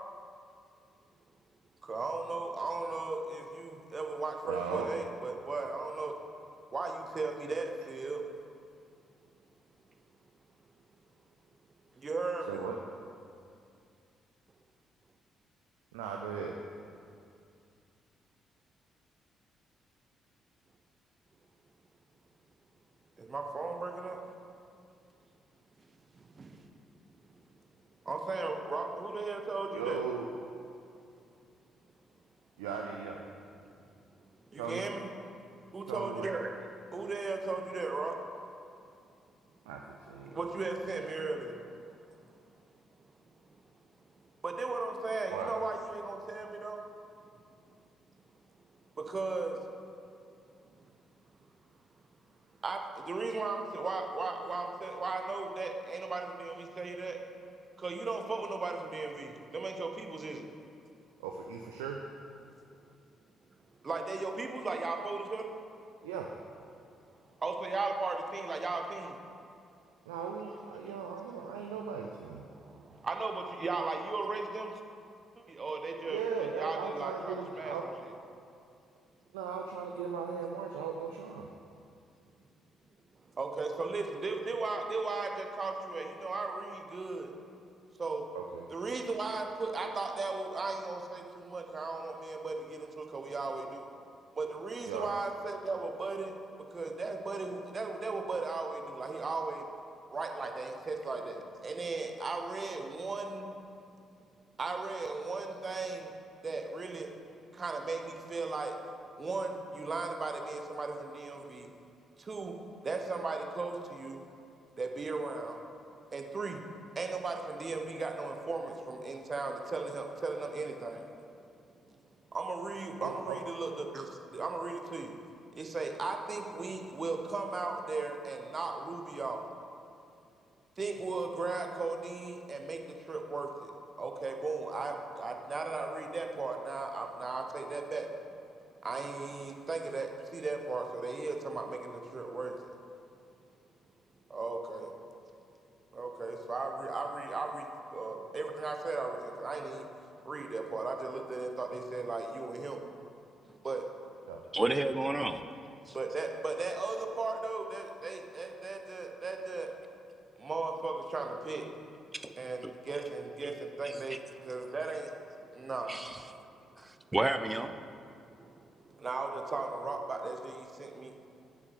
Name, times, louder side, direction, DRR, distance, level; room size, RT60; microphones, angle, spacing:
voice 1, 1.8-6.1 6.7-8.2 12.0-12.6 23.2-24.2 26.4-26.5 28.1-30.0 34.5-35.1 35.7-36.5 36.9-38.2 40.3-41.6 44.4-46.8 49.1-49.6 52.6-57.2 57.8-60.5 63.8-65.5 67.4-69.2 73.0-74.7 75.5-78.1 83.4-87.3 88.0-88.2 88.7-93.8 94.4-96.3 96.7-99.6 100.1-103.5 104.6-106.1 106.4-107.1 107.5-108.7 109.2-111.7 112.3-112.5 112.8-114.2 114.8-115.6 116.1-116.6 117.0-121.0 122.3-125.1 125.6-129.4 130.8-132.8 133.1-133.7 134.0-138.1 138.8-142.5 144.3-144.9 145.9-147.7 147.9-149.9 150.3-152.8 153.6-153.8 155.9-159.7 160.4-161.7 162.4-164.2 164.5-165.1 165.5-166.0 169.0-171.1, right 3 dB, 35° right, 3 dB, 0.9 m, -36 dB
voice 2, 4.4-4.9 12.5-12.8 15.9-16.6 29.7-30.3 32.6-33.2 34.6-34.9 35.9-36.3 39.7-40.5 45.3-45.5 61.2-62.0 66.0-66.3 70.1-72.4 76.1-77.9 79.3-81.5 88.3-88.7 94.9-95.1 123.0-123.4 154.3-154.7, right 6 dB, 75° right, 2 dB, 0.4 m, -38 dB
voice 3, 154.5-155.4 155.9-156.0 162.1-162.3 165.9-166.2 166.8-167.8, right 2 dB, 15° right, 9 dB, 0.5 m, -31 dB
6.4 x 5.9 x 6.8 m, 2.5 s
figure-of-eight pair, 45°, 0 cm